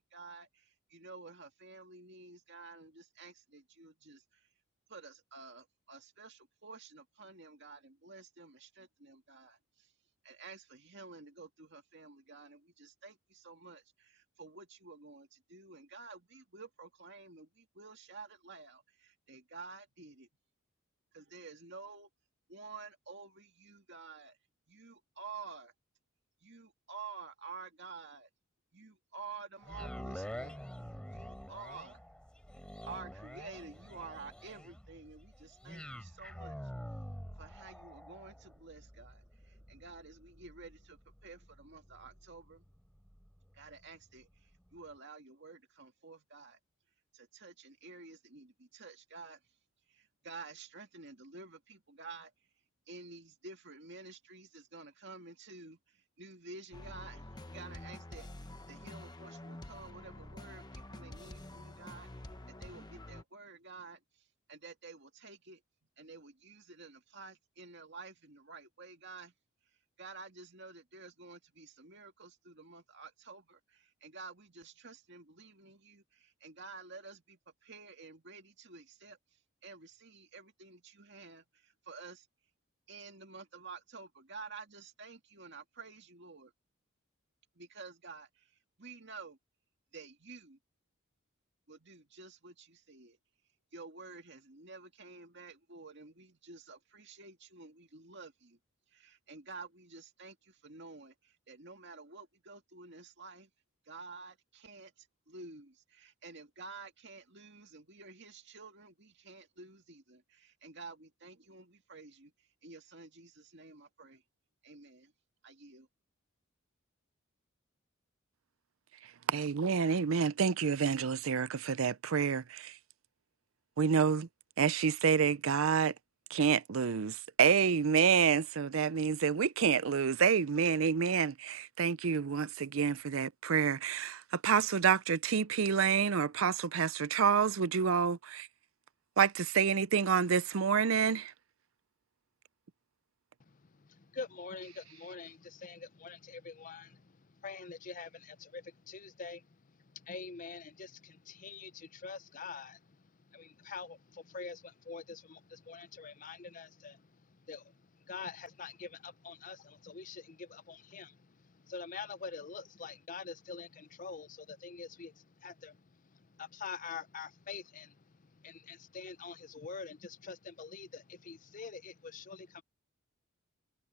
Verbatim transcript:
God. You know what her family needs, God. I'm just asking that you just put a, a, a special portion upon them, God, and bless them and strengthen them, God. And ask for healing to go through her family, God. And we just thank you so much for what you are going to do. And God, we will proclaim and we will shout it loud that God did it. Because there is no one over you, God. You are, you are our God. You are the marvelous one. You are our creator. You are our everything. And we just thank you so much for how you are going to bless, God. And God, as we get ready to prepare for the month of October, God, I ask that you will allow your word to come forth, God, to touch in areas that need to be touched, God. God, strengthen and deliver people, God, in these different ministries that's going to come into New Vision, God. God, I ask that the healing portion will come, whatever word people may need from you, God, that they will get that word, God, and that they will take it and they will use it and apply it in their life in the right way, God. God, I just know that there's going to be some miracles through the month of October. And God, we just trust and believing in you. And God, let us be prepared and ready to accept and receive everything that you have for us in the month of October. God, I just thank you and I praise you, Lord. Because, God, we know that you will do just what you said. Your word has never came back void. And we just appreciate you and we love you. And God, we just thank you for knowing that no matter what we go through in this life, God can't lose. And if God can't lose and we are his children, we can't lose either. And God, we thank you and we praise you. In your son Jesus' name I pray. Amen. I yield. Amen. Amen. Thank you, Evangelist Erica, for that prayer. We know, as she stated, God can't lose. Amen. So that means that we can't lose. Amen. Amen. Thank you once again for that prayer. Apostle Doctor T P Lane or Apostle Pastor Charles, would you all like to say anything on this morning? Good morning, good morning. Just saying good morning to everyone. Praying that you're having a terrific Tuesday. Amen. And just continue to trust God. I mean, powerful prayers went forward this this morning to reminding us that, that God has not given up on us, and so we shouldn't give up on him. So no matter what it looks like, God is still in control. So the thing is, we have to apply our, our faith and, and, and stand on his word and just trust and believe that if he said it, it will surely come.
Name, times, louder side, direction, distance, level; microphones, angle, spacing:
voice 1, 0.0-4.5 4.9-9.9 10.2-20.3 21.1-22.1 22.5-24.4 24.7-25.7 26.4-28.3 28.7-30.6 31.1-32.0 32.8-36.7 37.4-42.7 43.5-46.6 47.1-49.4 49.9-52.3 52.9-65.6 66.0-69.3 70.0-82.3 82.9-86.5 87.5-89.4 89.9-90.6 91.7-93.2 93.7-98.6 98.9-103.5 103.9-114.2 114.6-115.1 115.4-115.9, right 4 dB, 55° right, 2.3 m, -51 dB
sound 1, 29.6-43.8 44.4-44.5, equal, 5° left, 3.8 m, -47 dB
sound 2, 56.7-63.2, left 1 dB, 20° left, 1.0 m, -48 dB
voice 2, 119.3-122.8 123.8-124.3 124.6-125.9 126.3-138.5 139.2-141.3, right 6 dB, 75° right, 0.5 m, -28 dB
voice 3, 143.5-149.5 149.8-153.0 153.3-157.7 158.1-165.8 166.1-172.6, left 5 dB, 40° left, 0.6 m, -45 dB
head